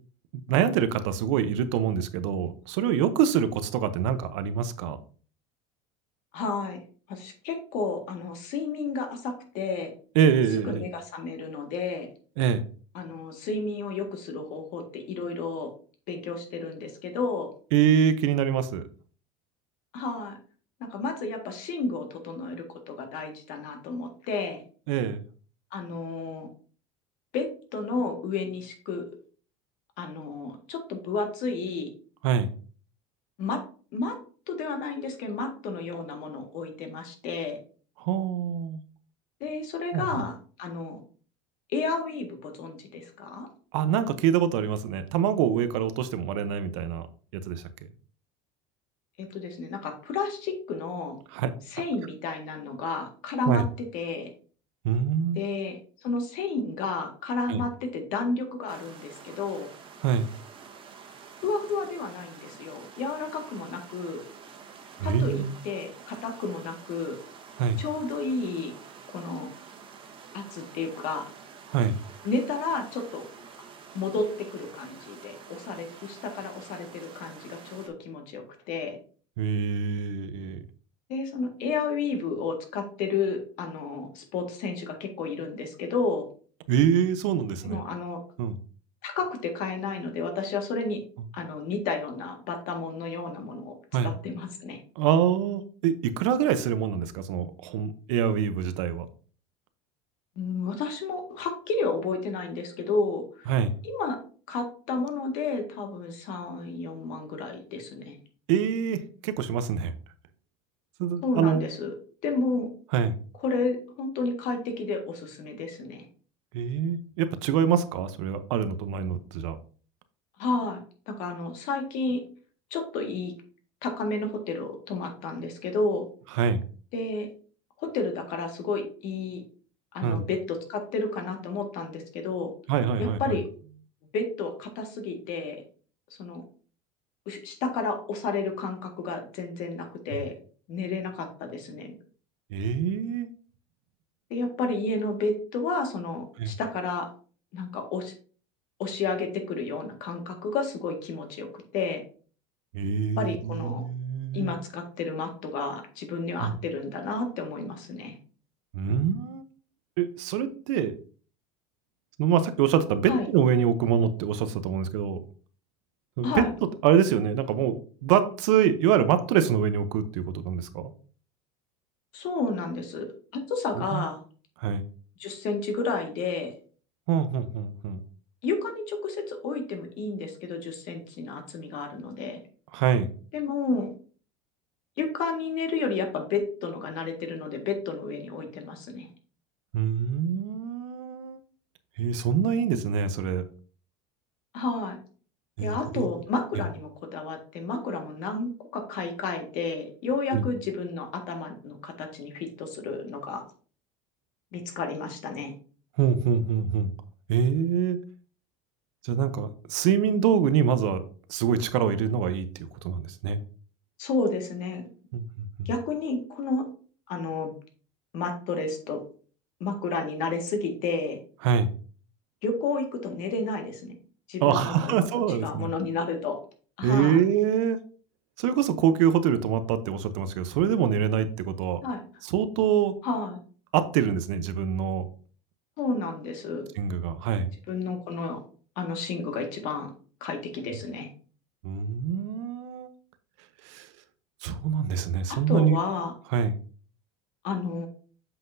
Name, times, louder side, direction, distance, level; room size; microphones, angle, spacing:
voice 1, 0.5-5.0 10.1-10.8 12.4-12.6 17.7-18.8 24.9-25.2 32.2-32.5 38.0-38.8 39.9-40.2 43.7-47.1 47.3-47.6 51.3-51.5 53.5-53.6 54.8-55.4 57.5-57.6 60.0-60.3 65.0-65.6 67.6-67.8 71.7-72.0 79.4-80.6 86.7-87.8 88.4-88.6 93.9-94.1 95.0-99.1 103.5-103.7 108.5-109.9 111.0-111.6 112.9-113.2 116.5-119.6 126.4-126.6 130.0-130.2 132.7-133.4 142.5-143.3 146.4-146.5 152.7-154.5 156.4-156.5 158.7-159.4 160.0-161.0 162.2-165.2 166.2-166.4 166.8-170.9 173.9-174.0 174.6-174.8 177.1-178.0 182.7-183.1 189.7-191.4 192.0-193.4 195.6-196.1 200.3-200.4 206.0-206.9 207.3-208.0 209.0-211.0 211.3-212.5 212.8-213.4 215.1-215.7 221.4-221.7 224.4-225.7 226.8-227.8 228.4-231.8 232.3-232.9 233.7-235.1 236.8-237.5 241.6-242.9 243.6-243.9 244.4-245.8 246.3-246.6, right 8 dB, 85° right, 0.8 m, -25 dB
voice 2, 6.3-6.8 7.1-9.9 10.7-12.1 12.9-15.7 16.1-17.5 19.9-20.4 20.8-24.6 25.7-26.5 27.3-29.1 30.0-31.9 33.4-33.6 33.9-34.2 34.5-37.6 39.4-41.0 41.7-43.5 49.2-51.2 51.7-54.3 55.4-59.7 61.4-64.2 65.0-67.2 67.8-68.7 69.1-69.5 70.3-71.3 72.2-73.2 73.9-79.0 81.1-86.3 87.6-88.2 89.0-91.0 91.3-94.8 100.4-103.5 103.8-104.2 104.5-108.2 111.2-111.9 112.2-112.7 113.4-116.1 120.4-122.2 122.7-123.3 123.8-126.1 126.9-127.3 127.8-129.4 129.9-132.5 133.0-133.5 134.1-135.6 136.2-136.4 137.3-140.3 140.7-141.9 144.3-147.1 147.5-148.1 148.8-151.5 151.7-152.0 153.2-153.8 154.3-158.2 163.1-163.3 166.2-166.5 172.1-174.2 175.2-176.5 178.4-182.4 183.3-183.9 185.0-189.1 194.5-195.0 195.6-203.4 204.5-205.5 214.0-214.8 215.7-216.7 217.1-217.5 218.1-219.0 219.6-221.2 222.4-223.9 224.3-226.4 226.8-227.2 231.8-232.0 233.0-233.4 235.8-236.7 237.7-238.4 238.8-239.9 240.2-241.1 245.3-246.1 247.4-247.9, left 4 dB, 65° left, 1.8 m, -31 dB
sound 1, 58.7-77.9, right 6 dB, 35° right, 1.4 m, -48 dB
7.8 x 5.8 x 2.7 m
cardioid pair, 135°, 15 cm